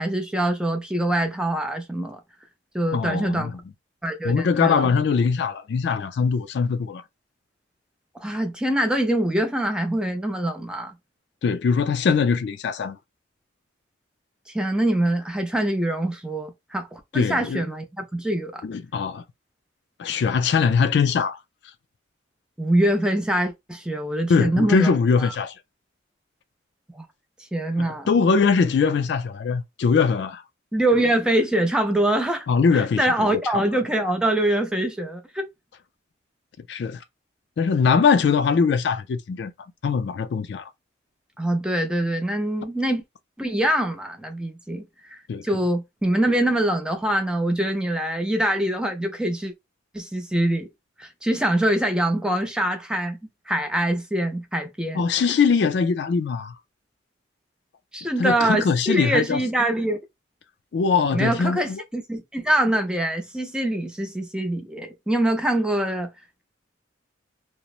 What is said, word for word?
还是需要说披个外套啊什么，就短袖短裤哦，我们这旮有点太冷。沓晚上就零下了，零下两三度、三四度了。哇，天呐，都已经五月份了，还会那么冷吗？对，比如说它现在就是零下三度。天啊，那你们还穿着羽绒服，还会下雪对，吗？应该不至于吧？啊、雪还前两天还真下了。五月份下雪，我的对，天，那么真是五月份冷吗？下雪。天呐，窦娥冤是几月份下雪来着？九月份啊。六月飞雪差不多，啊，六月飞雪，对对，再熬一差不多。熬就可以熬到六月飞雪了。对，是的。但是南半球的话，六月下雪就挺正常的，他们马上冬天了。哦，对对对，那那不一样嘛，那毕竟对对。就你们那边那么冷的话呢，我觉得你来意大利的话，你就可以去去西西里，去享受一下阳光、沙滩、海岸线、海边。哦，西西里也在意大利吗？它叫可是的，西西可西里还是叫？里也是意大利，我的没有可可天！西里是西藏那边，西西里是西西里。你有没有看过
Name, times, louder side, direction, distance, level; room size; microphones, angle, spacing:
voice 1, 0.0-2.2 2.7-3.5 4.0-4.9 8.1-10.9 14.5-18.6 22.6-25.3 27.0-27.1 27.5-28.1 30.7-32.5 32.7-35.5 41.4-43.0 43.4-44.8 45.1-49.5 49.9-50.7 51.0-53.2 53.5-55.3 57.9-60.0 61.1-66.1, right 1 dB, 5° right, 0.4 m, -24 dB
voice 2, 2.9-3.5 4.2-7.0 11.4-13.0 17.1-17.6 18.6-19.2 20.0-21.4 24.3-25.5 27.8-30.4 32.5-33.6 36.7-37.0 37.6-39.5 39.8-40.7 45.3-45.4 54.9-56.5 58.2-59.4 60.7-61.8, left 5 dB, 60° left, 0.3 m, -22 dB
2.9 x 2.0 x 2.4 m
head